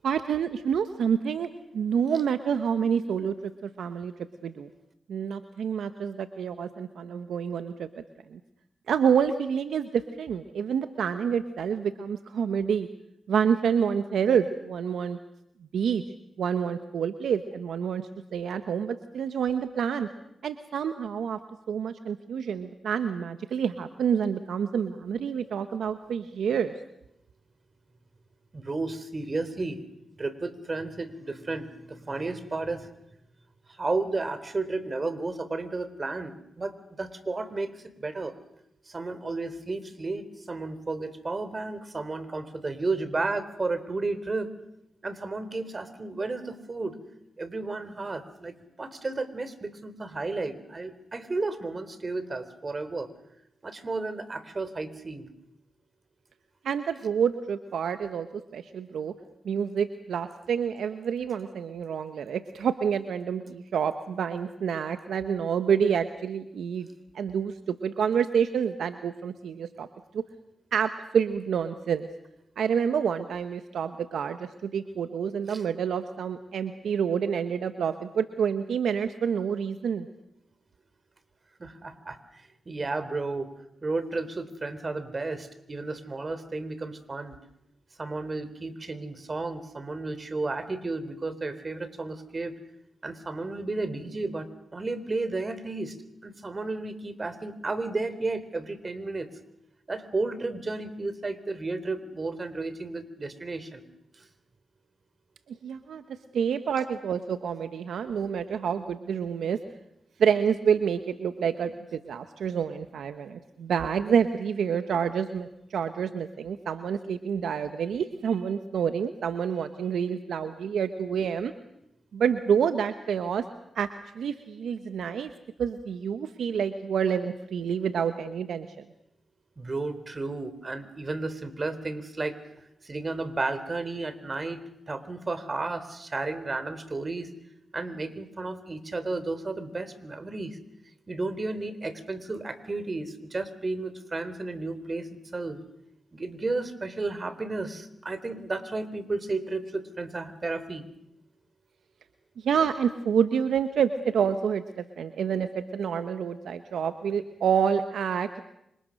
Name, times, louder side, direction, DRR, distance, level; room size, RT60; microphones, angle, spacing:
voice 1, 0.0-4.1 4.4-4.7 5.1-8.0 8.3-8.4 8.9-12.9 13.3-15.2 15.7-16.0 16.4-20.1 20.4-21.4 21.7-26.7 56.6-59.1 59.4-66.9 67.1-69.9 70.1-70.2 70.7-72.1 72.6-80.1 105.5-109.6 110.2-121.5 122.1-123.4 123.8-123.9 124.1-125.3 125.6-128.9 152.4-158.4, right 7 dB, 80° right, 10 dB, 1.0 m, -28 dB
voice 2, 28.5-29.8 30.2-32.9 33.8-38.3 38.9-44.5 45.0-47.0 47.4-53.1 53.6-55.3 75.5-75.6 81.6-83.5 83.8-87.4 88.0-92.5 93.0-96.0 96.2-99.3 99.9-103.8 104.2-104.3 129.6-132.4 132.8-137.3 137.7-140.6 141.1-145.6 146.1-150.8, right 3 dB, 40° right, 13 dB, 3.7 m, -33 dB
26.5 x 26.0 x 6.5 m, 0.80 s
supercardioid pair, 45°, 0 cm